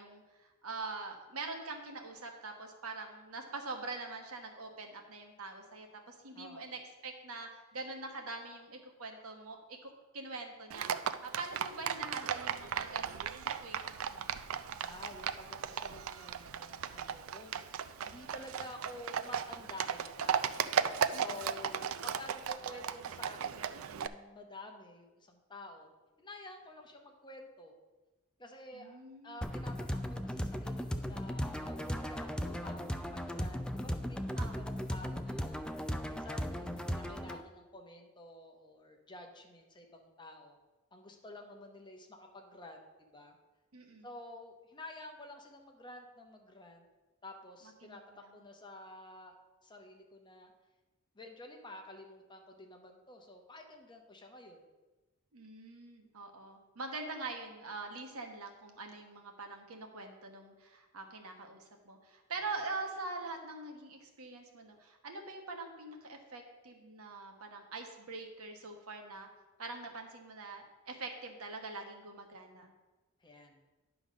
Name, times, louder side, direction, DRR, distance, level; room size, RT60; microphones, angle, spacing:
voice 1, 0.0-14.4 21.1-21.2 28.7-29.4 34.4-34.7 43.7-44.1 47.8-48.3 55.3-69.3 69.6-72.7, right 3 dB, 85° right, 3 dB, 1.3 m, -44 dB
voice 2, 6.3-6.7 14.8-17.5 18.0-20.6 21.1-25.9 26.2-27.7 28.4-29.7 30.1-35.7 36.0-40.6 40.9-43.3 44.0-46.8 47.2-49.3 49.6-50.5 51.1-54.7 73.2-73.7, left 2 dB, 20° left, 3 dB, 0.9 m, -50 dB
Livestock farm animals working animals, 10.7-24.1, right 8 dB, 65° right, 0.4 m, -36 dB
sound 1, 29.4-37.4, equal, 5° left, 0.4 m, -37 dB
10.0 x 3.9 x 6.1 m, 1.2 s
head